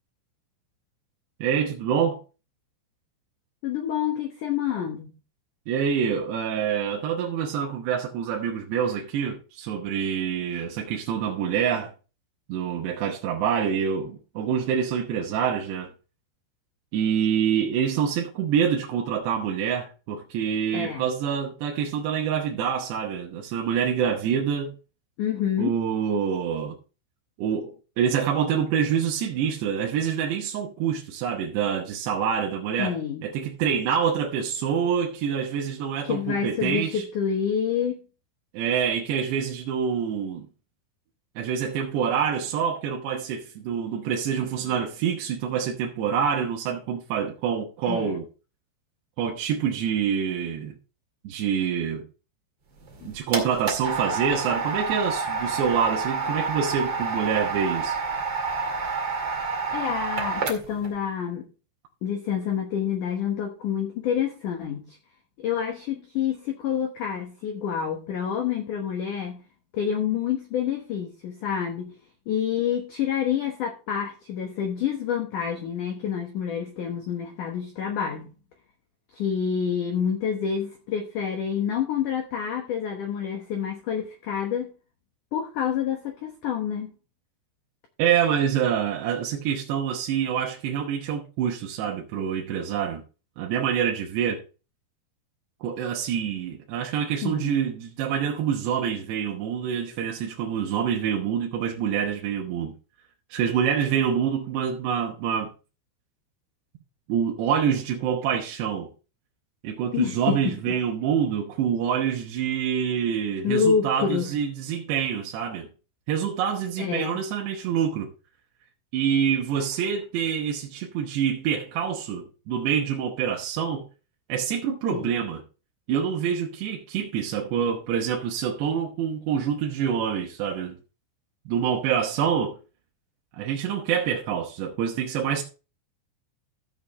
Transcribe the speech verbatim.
Ei, tudo bom? Tudo bom? O que que você manda? E aí, é, eu tava até começando a conversa com uns amigos meus aqui sobre essa questão da mulher no mercado de trabalho, e eu- alguns deles são empresários, né? E eles estão sempre com medo de contratar a mulher, porque por É. causa da, da questão dela engravidar, sabe? Se a mulher engravida, Uhum. o, o, eles acabam tendo um prejuízo sinistro. Às vezes não é nem só o custo, sabe, da, de salário da mulher. É Sim. ter que treinar outra pessoa que às vezes não é Que tão vai competente, substituir. é, e que às vezes não. Às vezes é temporário só, porque não pode ser, não, não precisa de um funcionário fixo, então vai ser temporário, não sabe como fazer, qual, É. qual, qual tipo de, de, de contratação fazer, sabe? Como é que é do seu lado, assim, como é que você, como mulher, vê isso? É, a questão da licença maternidade é um tópico muito interessante. Eu acho que se colocasse igual para homem e para mulher, teriam muitos benefícios, sabe? E tiraria essa parte dessa desvantagem, né, que nós mulheres temos no mercado de trabalho, que muitas vezes preferem não contratar, apesar da mulher ser mais qualificada, por causa dessa questão, né? É, mas ah, essa questão, assim, eu acho que realmente é um custo, sabe, pro empresário. A minha maneira de ver, co- é assim, eu acho que é uma questão Hum, de, de- da maneira como os homens veem o mundo e a diferença entre como os homens veem o mundo e como as mulheres veem o mundo. Acho que as mulheres veem o mundo com uma, uma, uma- um- olhos de compaixão, enquanto os homens veem o mundo com olhos de lucro. resultados e desempenho, sabe? Resultados e desempenho, não É, necessariamente lucro. E você ter esse tipo de percalço no meio de uma operação é sempre um problema. E eu não vejo que equipe, sacou? Por exemplo, se eu estou com um conjunto de homens, sabe? Numa operação, a gente não quer percalços. A coisa tem que ser mais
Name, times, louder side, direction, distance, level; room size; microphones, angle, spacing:
voice 1, 1.4-2.2 5.7-11.9 12.5-15.9 16.9-24.7 25.6-26.8 27.4-33.0 33.2-37.0 38.5-40.5 41.4-48.3 49.2-50.8 51.2-52.1 53.0-58.0 88.0-93.0 93.4-94.4 95.6-102.7 103.3-105.5 107.1-108.9 109.6-115.7 116.1-118.1 118.9-123.9 124.3-125.4 125.9-130.8 131.5-132.6 133.4-135.4, right 8 dB, 75° right, 2.9 m, -26 dB
voice 2, 3.6-5.1 20.7-21.0 25.2-25.7 32.8-33.2 36.0-38.0 47.9-48.2 53.0-53.1 59.7-61.5 62.0-65.0 65.4-69.4 69.7-71.9 72.3-78.3 79.1-84.7 85.3-86.9 97.2-97.6 109.9-110.6 113.4-114.3 116.8-117.2 124.9-125.1, left 8 dB, 75° left, 1.8 m, -28 dB
sound 1, 52.8-60.9, right 4 dB, 50° right, 1.4 m, -29 dB
15.0 x 7.0 x 3.1 m
omnidirectional pair, 5.5 m